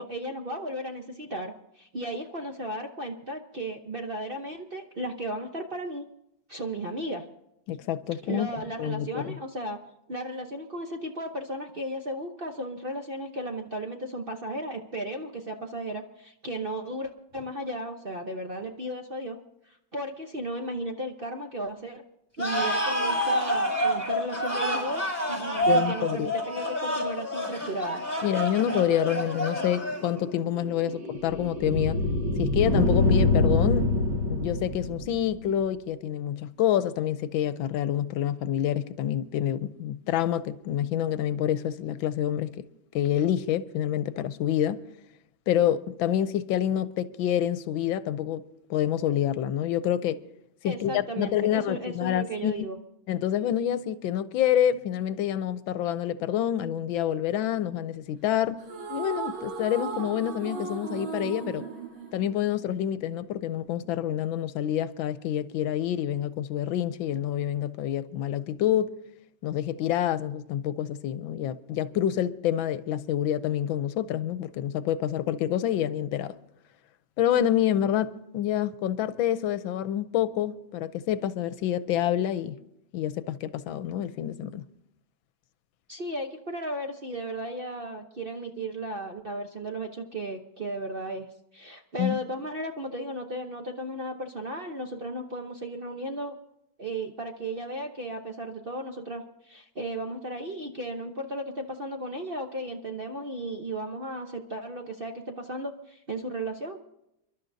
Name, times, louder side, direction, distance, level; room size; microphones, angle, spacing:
voice 1, 0.0-6.1 6.5-7.2 8.3-9.8 10.1-19.4 19.7-22.0 22.4-28.0 50.6-52.8 85.9-91.3 91.5-96.3 96.8-106.8, right 1 dB, 40° right, 0.8 m, -35 dB
voice 2, 7.7-8.5 8.8-9.4 25.7-26.3 28.2-32.0 32.4-33.9 34.3-42.6 42.9-44.8 45.5-48.4 48.7-50.2 50.6-52.7 53.1-58.6 58.9-61.6 62.1-68.9 69.4-76.4 77.2-82.6 82.9-84.6 92.0-92.2, left 10 dB, 80° left, 1.4 m, -27 dB
sound 1, 22.4-30.2, equal, 5° left, 6.6 m, -28 dB
sound 2, 29.8-35.4, left 2 dB, 60° right, 2.2 m, -25 dB
sound 3, 58.6-63.0, right 5 dB, 80° right, 2.4 m, -36 dB
29.0 x 12.0 x 2.7 m
omnidirectional pair, 2.1 m